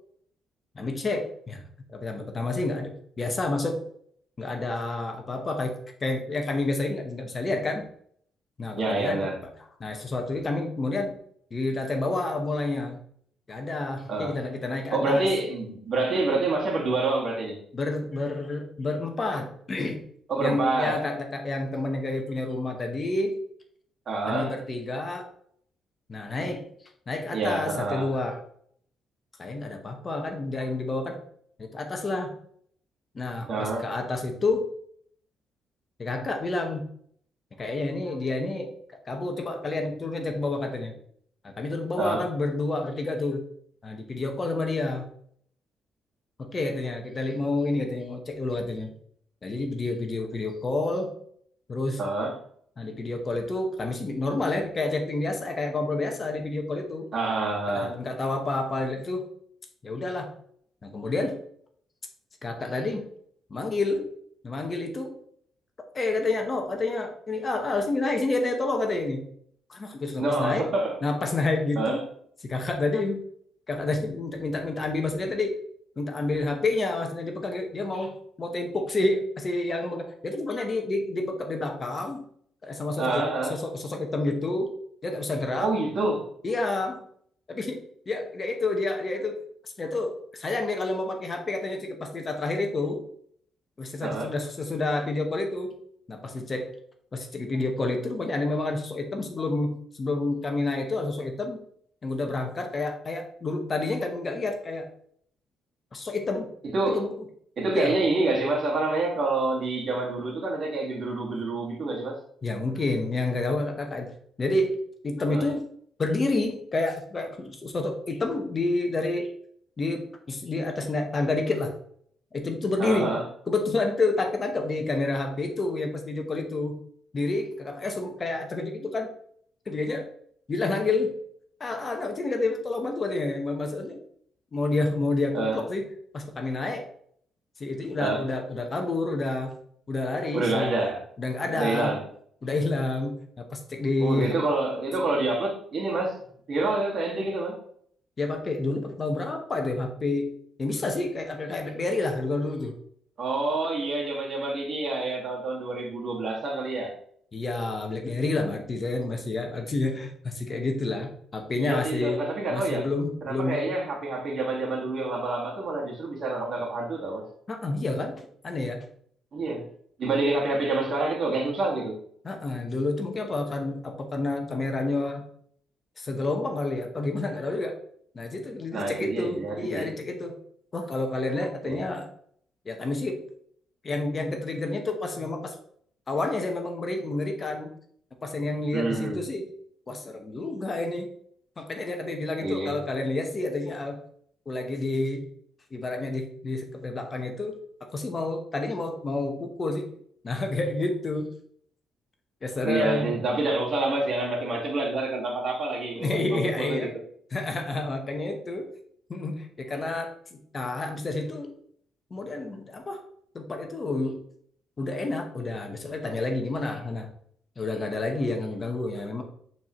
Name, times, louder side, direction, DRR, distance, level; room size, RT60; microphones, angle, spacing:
voice 1, 0.7-1.6 1.9-3.8 4.4-7.8 8.6-9.3 9.8-11.2 11.5-13.0 13.5-15.3 17.7-20.0 20.4-23.4 24.3-25.3 26.1-26.6 27.1-28.4 29.4-31.2 31.6-32.3 33.1-34.7 36.0-36.8 37.6-38.7 39.0-40.9 41.4-43.5 43.8-45.0 46.4-48.9 49.4-51.1 51.7-52.0 52.8-57.1 57.7-59.3 59.8-60.3 60.8-61.4 62.4-63.1 63.5-64.1 64.4-65.2 65.9-69.3 69.7-70.7 71.0-72.1 72.4-73.2 73.7-75.5 76.0-82.3 82.6-84.7 85.0-85.7 86.4-87.0 87.5-89.4 89.8-93.1 93.8-95.8 96.1-96.7 97.1-101.6 102.0-104.9 105.9-106.5 106.9-107.1 107.7-108.0 112.4-114.1 114.4-114.8 115.0-115.7 116.0-119.3 119.8-121.7 122.3-123.1 123.5-126.8 127.1-129.1 129.7-130.1 130.5-131.2 131.6-134.0 134.5-135.9 136.1-136.9 137.6-139.5 139.9-140.7 141.2-141.9 142.4-144.4 148.2-152.7 157.3-162.2 162.5-163.7 167.5-168.9 172.2-175.3 176.0-177.7 178.1-180.4 180.7-182.1 182.6-183.2 183.8-185.6 186.1-187.7 188.2-189.5 189.9-191.1 191.6-194.0 194.5-195.3 195.7-197.5 197.8-199.9 200.2-201.3 202.4-203.1 205.9-206.9 207.3-208.7 209.1-211.6 212.1-213.0 213.3-214.2 214.8-217.1 217.6-219.2, left 2 dB, 35° left, 4 dB, 1.2 m, -29 dB
voice 2, 8.8-9.4 14.1-14.4 14.9-17.6 20.3-21.0 24.1-24.5 26.4-26.5 27.3-28.1 33.5-33.9 42.0-42.3 52.0-52.4 57.1-58.0 70.2-71.0 71.8-72.0 83.0-83.6 85.6-86.3 94.0-94.3 106.7-107.0 107.6-112.2 115.3-115.5 122.8-123.3 135.3-135.6 138.0-138.3 140.3-141.0 141.5-142.0 144.0-146.2 146.5-147.6 153.2-157.0 161.6-162.9 163.2-167.2 169.3-169.7 170.0-172.0 178.7-179.9 181.6-181.8 188.7-189.2 192.4-192.8 202.6-207.0, right 2 dB, 50° right, -1 dB, 2.3 m, -27 dB
8.3 x 4.6 x 3.2 m, 0.63 s
cardioid pair, 90°, 0 cm